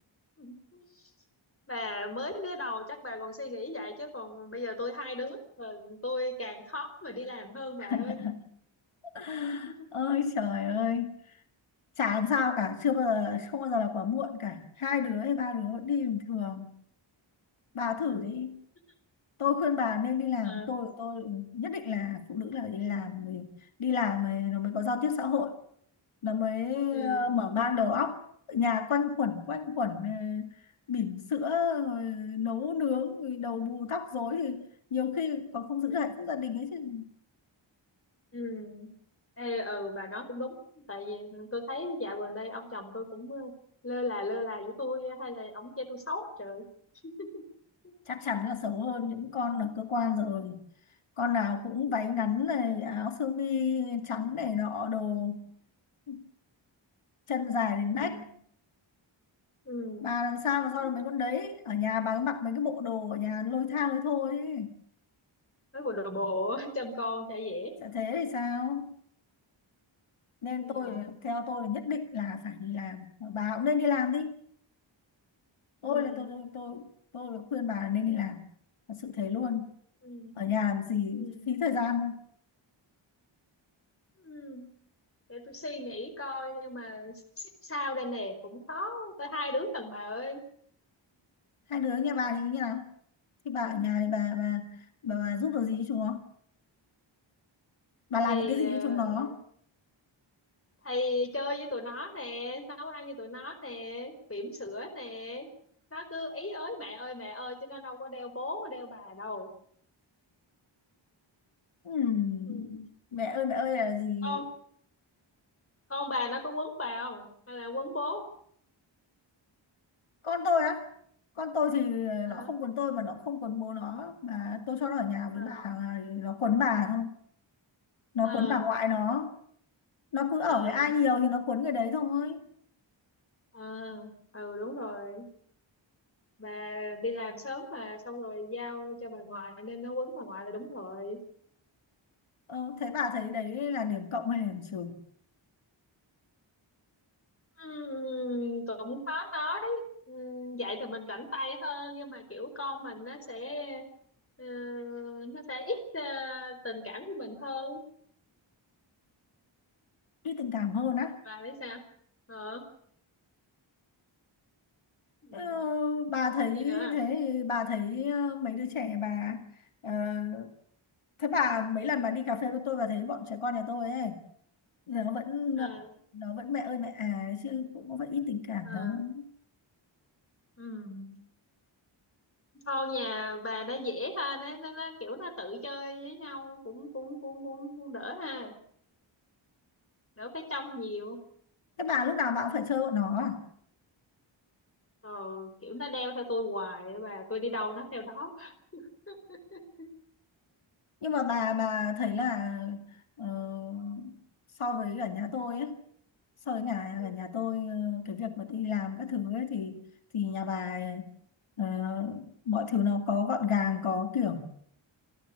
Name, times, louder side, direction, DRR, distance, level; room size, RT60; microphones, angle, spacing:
voice 1, 0.4-0.8 1.7-8.2 9.7-9.8 10.1-10.3 18.0-18.3 20.4-20.7 26.9-27.4 38.3-38.9 39.4-43.5 43.8-46.6 47.2-47.4 47.8-47.9 58.0-58.3 59.6-60.1 60.8-60.9 65.7-67.7 70.6-71.0 75.8-76.3 80.0-80.4 81.1-81.5 84.2-84.7 85.3-90.4 98.2-99.4 100.8-105.5 105.9-109.5 112.4-112.8 114.2-114.5 115.9-118.2 122.3-122.5 125.4-125.6 128.2-128.6 130.5-130.9 133.5-135.3 136.4-141.2 143.1-143.6 147.6-149.8 150.1-153.8 154.4-157.8 161.2-161.8 162.3-162.6 165.2-165.6 166.5-167.0 175.6-175.9 178.6-179.0 180.6-181.2 182.7-188.5 190.2-191.2 195.0-199.9 207.0-207.1, left 2 dB, 30° left, 7 dB, 4.8 m, -37 dB
voice 2, 7.8-8.4 9.1-11.2 12.0-16.7 17.7-18.6 19.4-23.5 23.8-25.5 26.2-28.2 28.5-30.5 30.9-34.7 34.9-37.0 48.1-50.6 51.2-55.5 56.1-56.2 57.3-58.2 60.0-64.8 67.8-69.0 70.4-74.4 75.8-76.9 77.1-78.4 78.9-79.7 80.4-82.2 91.7-92.9 93.5-96.2 98.1-99.4 111.8-112.8 113.1-114.4 120.2-120.9 121.4-127.1 128.1-129.4 130.1-132.5 142.5-145.0 160.2-161.2 165.3-169.5 169.8-170.5 171.2-174.2 174.9-175.7 176.1-179.3 191.8-193.5 201.0-202.9 203.2-204.1 204.6-205.8 206.5-209.8 210.1-211.1 211.6-214.5, left 6 dB, 85° left, 6 dB, 2.2 m, -30 dB
28.5 x 13.0 x 8.5 m, 0.66 s
wide cardioid pair, 100°, 48 cm